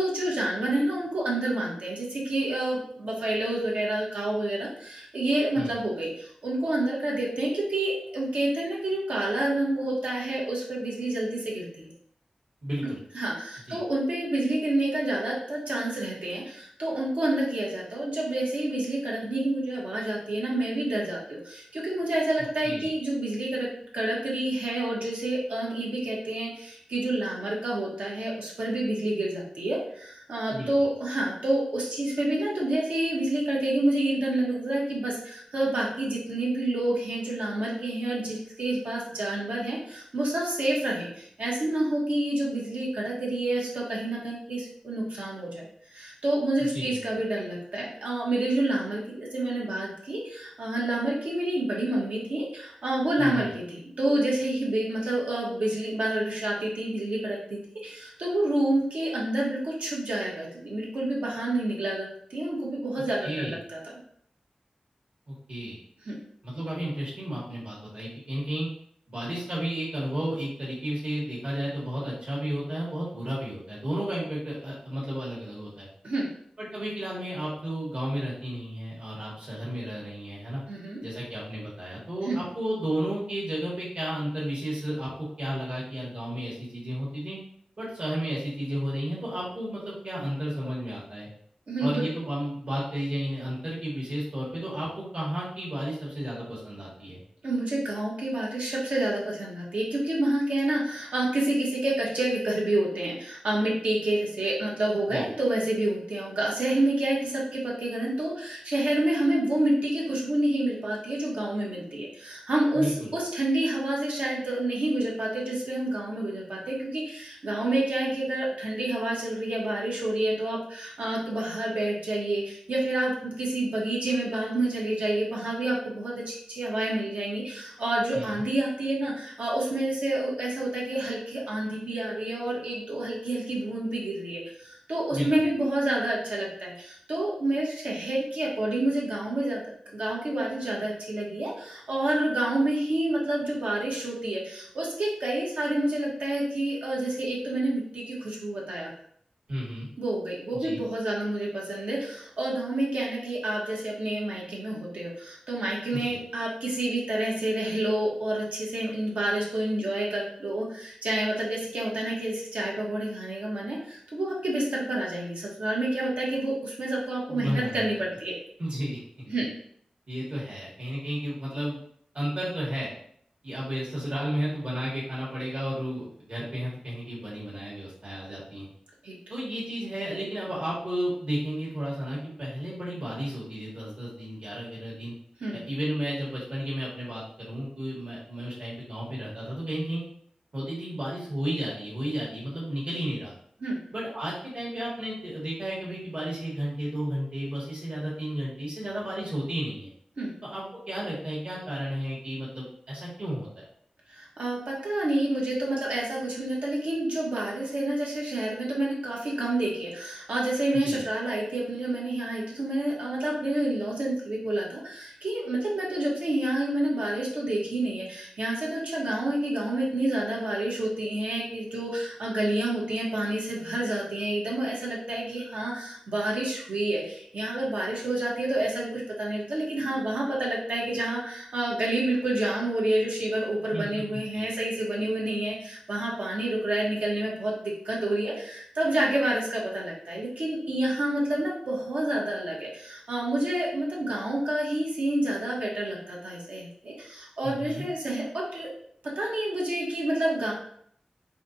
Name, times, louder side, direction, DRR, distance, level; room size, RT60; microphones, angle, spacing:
voice 1, 0.0-11.9 12.8-23.7 23.9-45.6 45.9-63.8 66.0-66.2 76.0-76.3 80.7-81.0 82.2-82.4 91.7-92.0 97.4-112.8 113.1-139.6 139.9-148.9 150.0-168.3 169.3-169.5 179.0-179.1 185.4-185.6 193.6-193.8 200.2-200.3 204.1-248.7 249.0-250.5, right 1 dB, 80° right, -4 dB, 1.2 m, -28 dB
voice 2, 12.6-13.0 13.7-13.8 22.6-22.9 30.5-30.9 46.6-47.0 53.2-53.5 63.2-63.5 65.3-65.8 66.4-68.7 69.1-75.9 76.6-80.6 81.0-87.4 87.8-91.3 91.8-97.2 105.1-105.3 112.7-113.1 128.1-128.4 135.1-135.4 149.5-149.9 150.5-150.8 155.9-156.2 167.3-167.8 168.6-169.0 170.1-171.8 172.1-172.9 173.4-178.7 179.3-185.1 185.5-190.0 190.5-193.3 193.9-199.9 200.4-203.6 210.7-211.0 233.7-234.4 247.4-247.9, right 1 dB, 55° right, -6 dB, 1.3 m, -33 dB
4.9 x 2.8 x 2.7 m, 0.67 s
wide cardioid pair, 90°, 2 cm